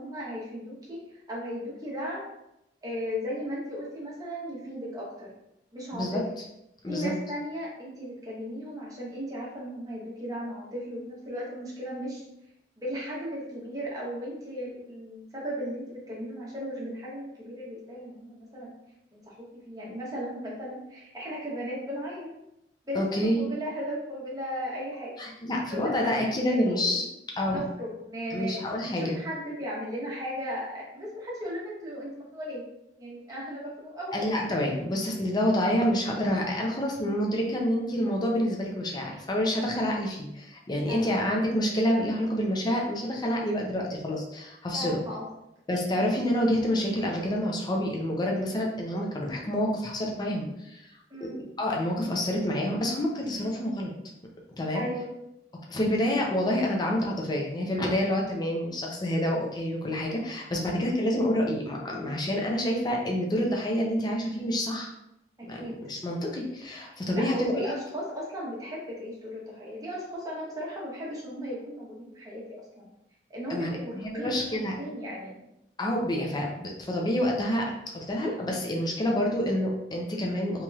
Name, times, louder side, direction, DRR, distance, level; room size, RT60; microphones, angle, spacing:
voice 1, 0.0-2.3 2.8-5.3 5.7-6.2 6.9-12.2 12.8-18.7 19.1-22.3 22.9-25.2 25.7-27.0 27.5-28.6 28.9-32.6 33.0-34.4 40.9-41.2 44.7-45.2 51.1-51.3 54.7-55.1 65.4-65.8 67.1-72.9 73.3-75.5, equal, 20° right, -5 dB, 0.8 m, -36 dB
voice 2, 22.9-23.5 25.2-27.0 27.3-27.6 28.3-29.2 34.1-45.0 45.7-50.9 51.2-51.3 51.6-53.9 54.6-54.9 55.7-64.9 65.4-67.6 73.5-74.7 75.8-80.6, equal, 25° left, -1 dB, 0.5 m, -28 dB
3.0 x 2.8 x 2.3 m, 0.85 s
head